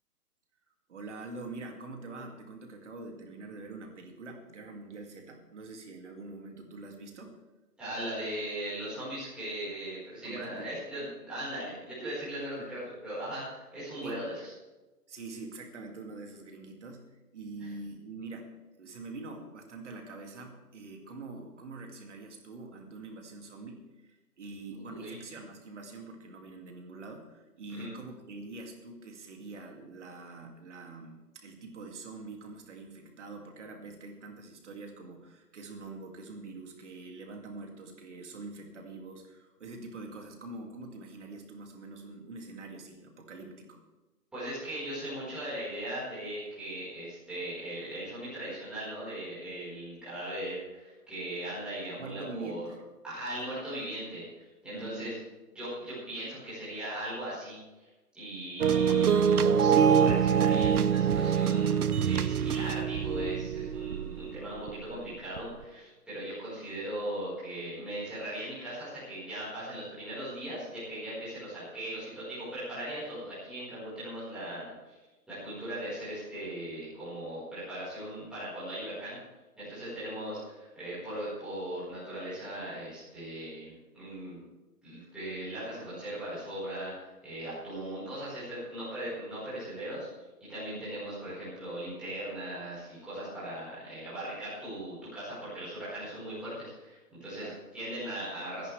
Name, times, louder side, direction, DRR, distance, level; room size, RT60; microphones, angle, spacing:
voice 1, 0.9-7.4 10.2-10.7 12.6-12.7 14.0-14.2 15.1-43.8 52.0-52.8 54.7-55.1 90.6-90.9 97.4-97.6, right 3 dB, 45° right, 3 dB, 2.7 m, -44 dB
voice 2, 7.8-14.5 17.6-17.7 24.8-25.1 27.7-27.9 44.3-52.7 53.0-54.2 54.6-55.2 55.5-57.9 58.1-75.0 75.3-79.2 79.6-84.4 84.8-90.1 90.5-98.7, right 1 dB, ahead, -12 dB, 4.8 m, -39 dB
sound 1, 58.6-64.8 65.4-65.5, right 7 dB, 70° right, 0.9 m, -25 dB
23.0 x 11.0 x 3.5 m, 1.1 s
hypercardioid pair, 165°, 47 cm